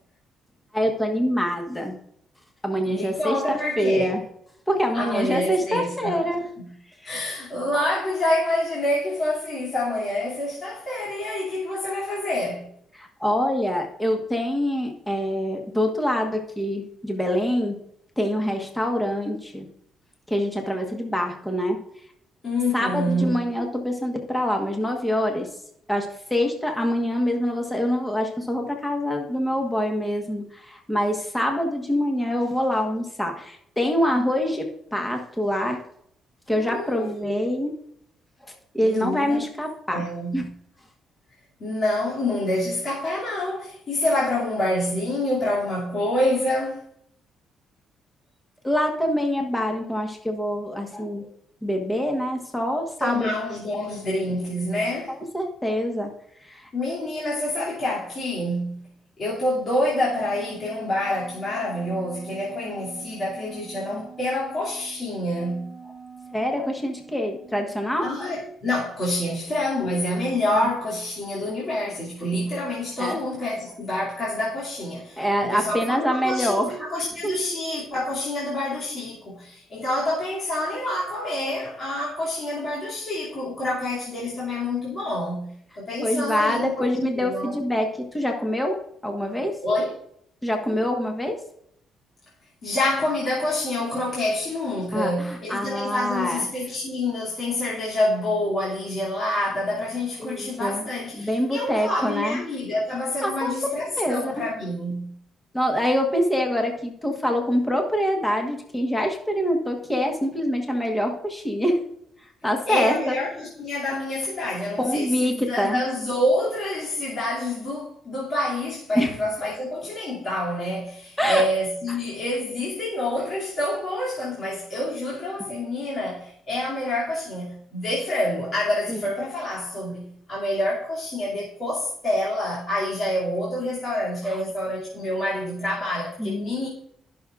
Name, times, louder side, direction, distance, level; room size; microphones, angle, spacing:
voice 1, 0.7-1.9 2.6-4.2 4.7-6.4 7.0-7.1 12.9-17.8 18.2-19.7 20.3-21.8 22.7-25.5 25.9-35.8 36.5-37.7 38.7-40.1 40.3-40.5 48.6-51.3 51.6-53.6 55.3-56.1 56.5-57.0 66.3-68.3 69.3-69.4 73.0-73.2 75.2-76.8 77.2-77.4 86.0-89.6 90.4-91.4 94.9-96.5 100.2-100.8 101.1-102.4 103.2-103.5 103.9-104.3 105.5-111.8 112.4-113.2 114.8-115.8 118.9-119.1 121.2-121.5 121.9-122.0 128.9-129.0 134.3-134.4 136.2-136.5, equal, 10° left, 1.3 m, -25 dB
voice 2, 2.9-4.2 4.9-6.2 6.6-6.7 7.0-12.7 22.4-23.4 36.6-37.4 38.8-39.4 39.9-40.5 41.6-46.8 53.0-55.2 56.7-58.8 59.2-65.7 68.0-85.5 85.8-86.9 87.1-87.6 89.6-89.9 92.6-105.1 112.7-136.7, left 1 dB, 50° left, 2.5 m, -27 dB
Wind instrument woodwind instrument, 59.6-67.7, right 6 dB, 15° right, 4.0 m, -45 dB
15.5 x 6.2 x 2.5 m
cardioid pair, 90°, 0 cm